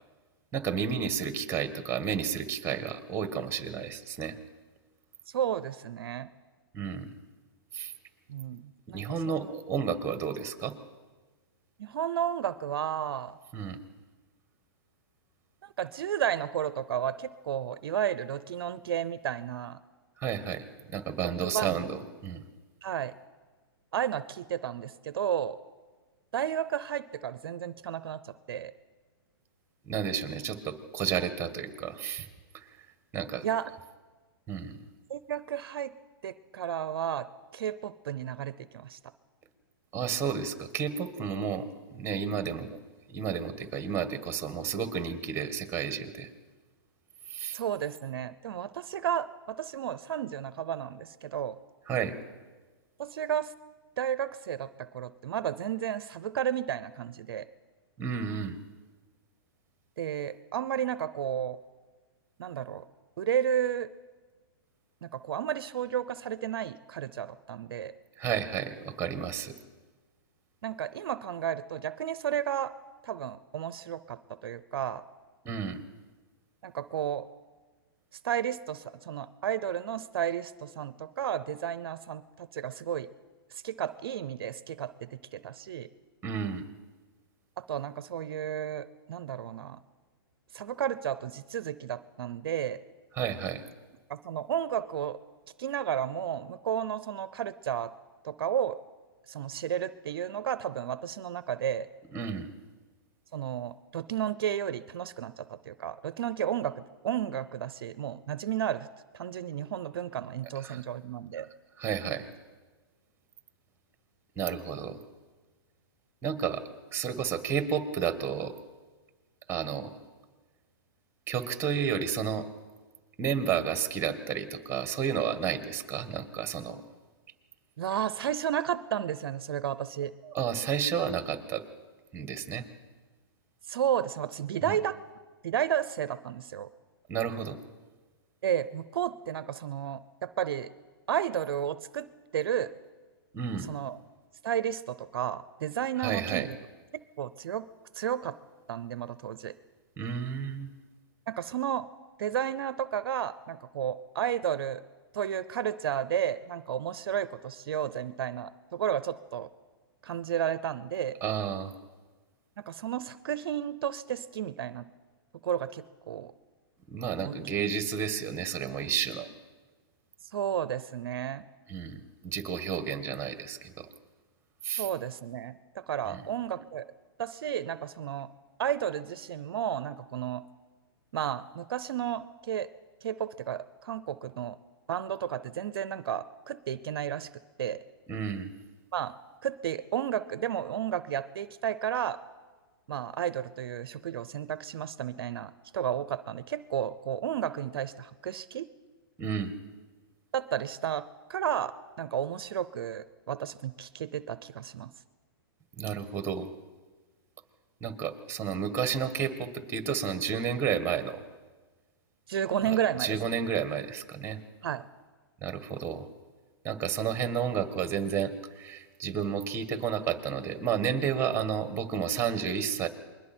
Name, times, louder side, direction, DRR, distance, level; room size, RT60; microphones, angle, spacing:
voice 1, 0.5-4.3 6.7-7.1 7.7-7.9 8.9-10.7 13.5-13.8 20.2-22.4 29.9-32.3 32.5-32.6 33.1-33.5 34.5-34.8 39.9-42.8 43.1-46.3 47.3-47.6 51.9-52.1 58.0-58.6 68.2-69.5 75.4-75.8 86.2-86.6 93.1-93.6 102.1-102.5 110.6-110.8 111.8-112.3 114.3-115.0 116.2-116.6 116.9-118.5 119.5-119.9 121.3-122.5 123.2-126.8 130.2-131.6 132.1-132.6 134.6-134.7 137.1-137.6 143.3-143.7 146.0-146.5 150.0-150.7 161.2-161.7 166.9-169.3 171.7-173.7 174.6-174.9 176.1-176.2 188.1-188.5 199.2-199.5 205.8-206.5 207.8-211.2 212.6-214.4 215.4-216.1 216.6-222.9, right 7 dB, 20° right, 9 dB, 1.7 m, -31 dB
voice 2, 5.3-6.3 8.3-9.5 11.8-13.3 15.6-19.8 21.4-21.8 22.8-23.1 23.9-25.6 26.3-28.7 33.4-33.7 35.1-35.9 36.2-37.3 37.5-39.0 47.5-51.6 53.0-53.5 54.0-57.5 60.0-61.6 62.4-62.8 63.2-63.9 65.0-67.9 70.6-72.7 73.0-75.0 76.6-77.3 78.2-83.1 83.5-85.9 87.6-89.8 90.5-92.8 94.1-95.2 95.6-97.9 98.2-98.8 99.3-101.9 103.3-108.9 109.1-111.5 127.8-130.1 133.7-135.0 135.4-136.7 138.4-140.7 141.1-142.7 143.6-144.0 144.4-146.5 146.9-147.6 147.9-148.4 148.7-149.5 151.3-151.9 152.2-154.8 155.1-159.5 160.0-161.2 162.6-164.9 165.4-166.3 167.2-167.4 170.3-171.4 174.8-176.9 177.2-178.3 178.6-180.4 181.1-182.7 183.0-184.6 184.9-187.3 187.6-187.8 188.9-189.2 189.4-192.2 192.9-198.7 200.3-204.9 212.3-213.2 214.6-214.9, right 10 dB, 70° right, 15 dB, 0.7 m, -32 dB
28.5 x 21.5 x 4.5 m, 1.3 s
hypercardioid pair, 140°, 13 cm